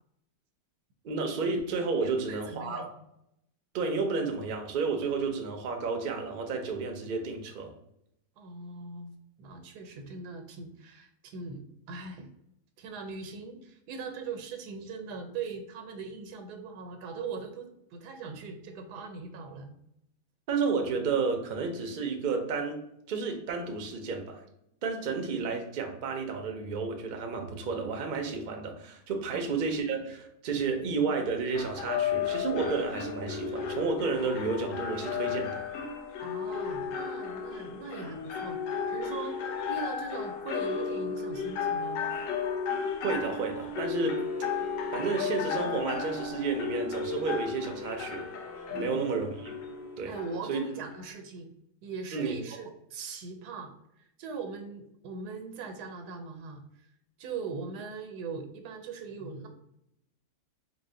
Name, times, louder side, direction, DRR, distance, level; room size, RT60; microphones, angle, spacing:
voice 1, 1.0-2.9 3.7-7.7 20.5-22.8 23.1-24.4 24.8-35.6 43.0-44.2 44.9-48.3 48.7-49.6 50.0-50.1 50.5-50.6 52.1-52.3, right 4 dB, 65° right, 4 dB, 0.5 m, -31 dB
voice 2, 2.0-2.9 8.4-11.6 11.9-12.3 12.8-19.8 29.3-29.4 36.2-42.0 48.7-49.0 50.1-51.5 51.8-53.7 54.0-56.6 57.2-59.5, right 4 dB, 90° right, 6 dB, 1.2 m, -40 dB
sound 1, 31.5-51.1, left 6 dB, 70° left, 0.9 m, -34 dB
Wind instrument woodwind instrument, 43.2-50.4, left 2 dB, 5° right, 0.4 m, -49 dB
3.9 x 2.0 x 3.7 m, 0.79 s
omnidirectional pair, 1.7 m